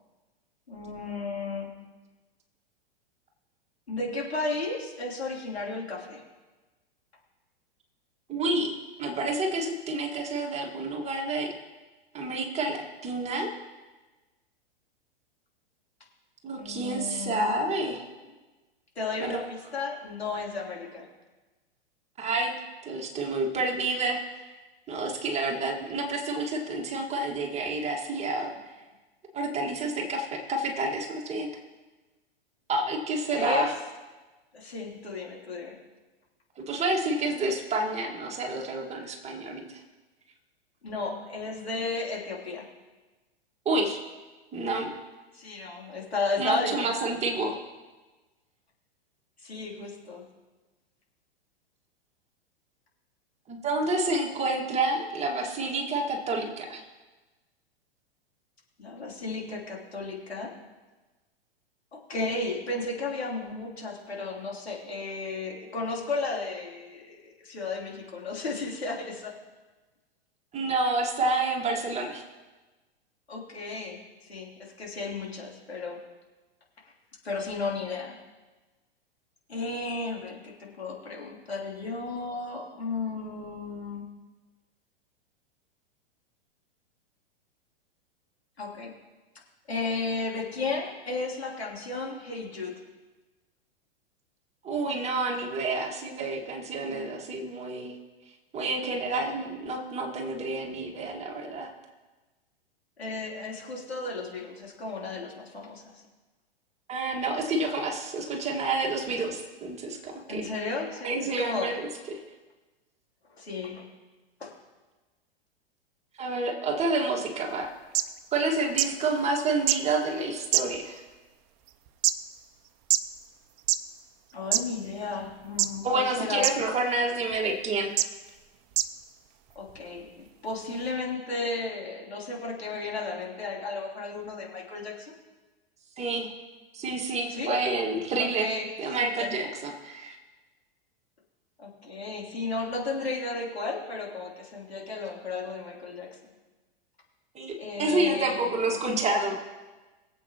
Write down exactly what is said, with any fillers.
Mm, ¿De qué país es originario el café? Uy, me parece que eso tiene que ser de algún lugar de América Latina. O quién Mm, sabe. Te doy Pero, una pista, no es de América. ay, estoy muy perdida. No, es que la verdad no presté mucha atención cuando llegué a ir así a hortalizas de café, cafetales más bien. Ay, ¿qué será? Es... Sí, tú dime, tú dime. Pues voy a decir que es de España, no sé, lo traigo con España ahorita. No, es de Etiopía. Uy, no, Sí, no, está, estaba mucho más difícil. antiguo. Sí, justo. ¿Dónde se encuentra la Basílica Católica? La Basílica Católica. Ok, pensé que había muchas, pero no sé. Eh, conozco la de Ciudad de México, no sé si sea esa. No, está en Barcelona. Ok, sí, es que sí hay muchas, pero, pero sí, no, ni idea. Eh, a ver, ¿qué te puedo preguntar yo? Mm, ok. Eh, ¿de quién es la canción Hey Jude? Uy, no, ni idea, así de canciones, así muy, muy en general, no, no tendría ni idea, la verdad. Eh, es justo de los Beatles, es como una de las más famosas. Ah, no, es que yo jamás escuché nada de los Beatles, entonces como ¿En que serio? Sí, ahí es sí me como... perdiste. Sí. A ver, otra de música, va. ¿Cuál es el disco más vendido de la historia? Ay, ni idea. Mm, O ¿Cuál bueno, si quieres será? mejor nada, dime de quién. Ok. Posiblemente, no sé por qué me viene a la mente a, a lo mejor alguno de Michael Jackson. Sí, sí, sí, ¿Sí? fue el Ok. thriller de Michael Jackson. Ok, sí, no, no tendré idea de cuál, pero como que sentía que a lo mejor algo de Michael Jackson. Sí, ese yo tampoco lo he Eh, escuchado.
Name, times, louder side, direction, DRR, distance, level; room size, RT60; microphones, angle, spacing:
voice 1, 0.7-1.7 3.9-6.2 16.6-17.6 18.9-21.1 33.3-33.7 34.5-35.8 40.8-42.7 45.3-46.8 47.0-47.2 49.4-50.2 58.8-60.6 61.9-69.4 73.3-74.0 74.2-76.0 76.8-76.9 77.2-78.2 79.5-84.0 88.6-88.9 89.7-92.8 96.8-97.1 103.0-106.0 110.3-111.7 113.4-113.9 114.4-114.5 124.3-126.5 129.5-135.1 137.3-137.6 138.2-139.3 141.6-146.2 147.6-148.8, left 3 dB, 80° left, -3 dB, 3.3 m, -34 dB
voice 2, 8.3-8.7 9.0-11.5 12.1-13.5 16.4-18.0 19.2-19.4 22.2-22.5 22.8-24.4 24.9-28.5 29.3-31.5 32.7-33.7 36.6-39.8 43.7-44.0 44.5-44.9 46.4-47.6 53.5-56.8 70.5-72.2 94.6-97.9 98.5-101.7 106.9-110.4 111.0-112.2 116.2-117.7 118.3-121.0 125.8-128.0 136.0-136.3 136.7-140.2 147.4-149.4, right 2 dB, 20° right, 1 dB, 1.9 m, -29 dB
sound 1, 117.6-117.7 117.9-118.0 118.8-118.9 119.7-119.8 120.5-121.0 121.7-122.1 122.9-123.0 123.6-123.8 124.5-124.6 125.6-125.9 126.4-126.5 127.3-127.4 128.0-128.1 128.7-128.9 129.7-129.8, right 14 dB, 40° right, 0.7 m, -23 dB
23.0 x 8.0 x 3.0 m, 1.2 s
figure-of-eight pair, 100°, 31 cm